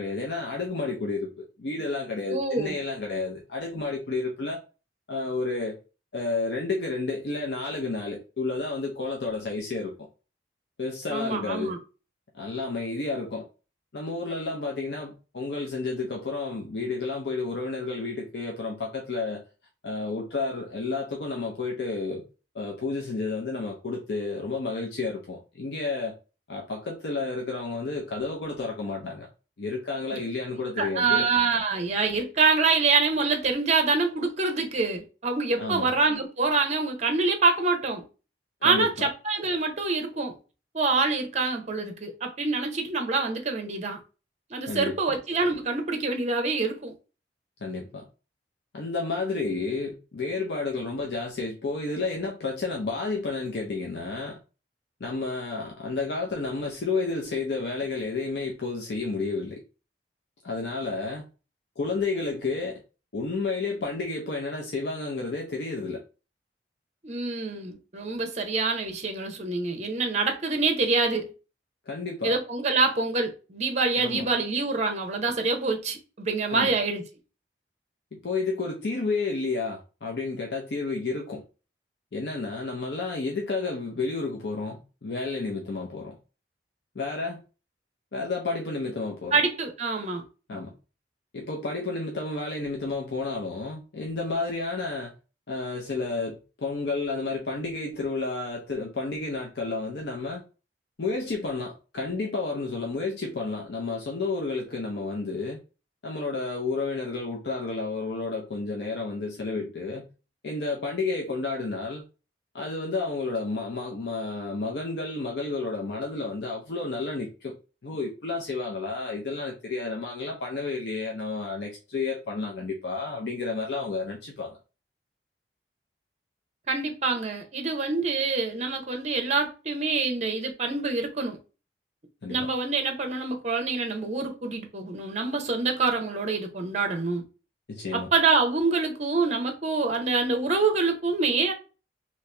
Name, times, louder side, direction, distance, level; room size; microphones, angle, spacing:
voice 1, 0.0-4.6 5.1-5.8 6.1-9.9 10.8-11.8 12.3-13.5 13.9-19.4 19.8-22.3 22.5-26.1 26.5-29.3 29.6-31.3 35.6-35.9 38.6-39.1 44.7-45.0 47.6-48.0 48.7-54.4 55.0-59.6 60.4-61.3 61.8-62.8 63.1-66.0 71.9-72.4 74.0-74.3 76.5-76.7 78.1-81.4 82.1-86.2 86.9-87.4 88.1-89.4 90.5-90.7 91.3-95.1 95.5-100.4 101.0-105.6 106.0-110.1 110.4-112.0 112.5-117.6 117.8-124.6 132.2-132.5 137.7-138.1, left 3 dB, 70° left, 0.6 m, -31 dB
voice 2, 2.3-2.8 11.1-11.8 30.8-38.0 38.6-40.4 40.7-44.0 44.5-46.9 67.0-71.3 72.2-77.0 89.3-90.2 126.7-131.4 132.3-137.2 137.9-141.5, right 3 dB, 40° right, 0.7 m, -26 dB
2.9 x 2.8 x 3.3 m
head